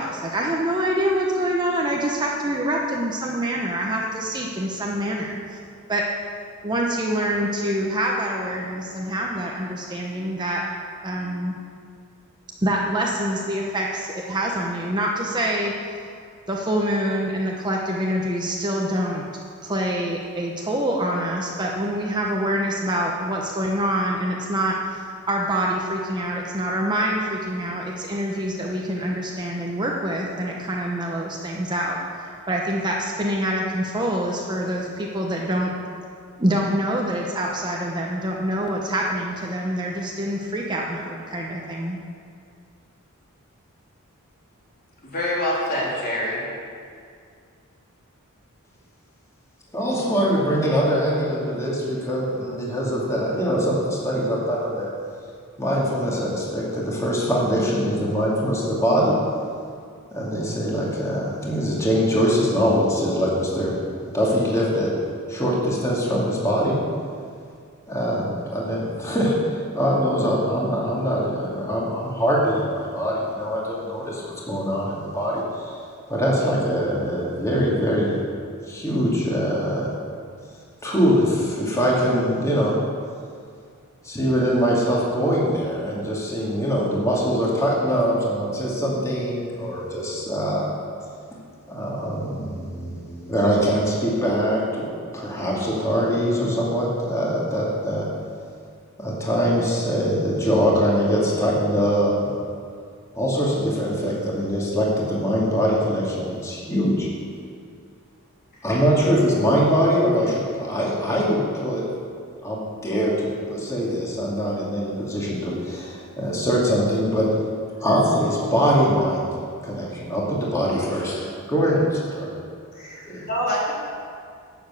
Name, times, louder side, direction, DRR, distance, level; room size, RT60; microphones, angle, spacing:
voice 1, 0.0-5.6 5.9-6.0 6.6-10.6 11.0-11.5 12.6-15.7 16.5-19.2 19.6-35.7 36.4-42.0, right 1 dB, 20° right, -1 dB, 1.0 m, -25 dB
voice 2, 45.0-46.4 122.7-123.7, left 1 dB, 40° left, -6 dB, 3.7 m, -26 dB
voice 3, 49.7-54.9 55.6-59.1 60.1-63.8 64.0-64.9 65.3-66.8 67.9-75.8 76.1-78.2 78.7-79.9 80.8-82.8 84.0-90.7 91.7-94.8 95.1-98.1 99.0-102.4 103.2-107.1 108.6-111.8 112.4-117.3 117.8-119.3 119.6-122.3 123.1-123.3, equal, 15° left, -5 dB, 2.4 m, -23 dB
11.5 x 7.3 x 8.4 m, 2.3 s
head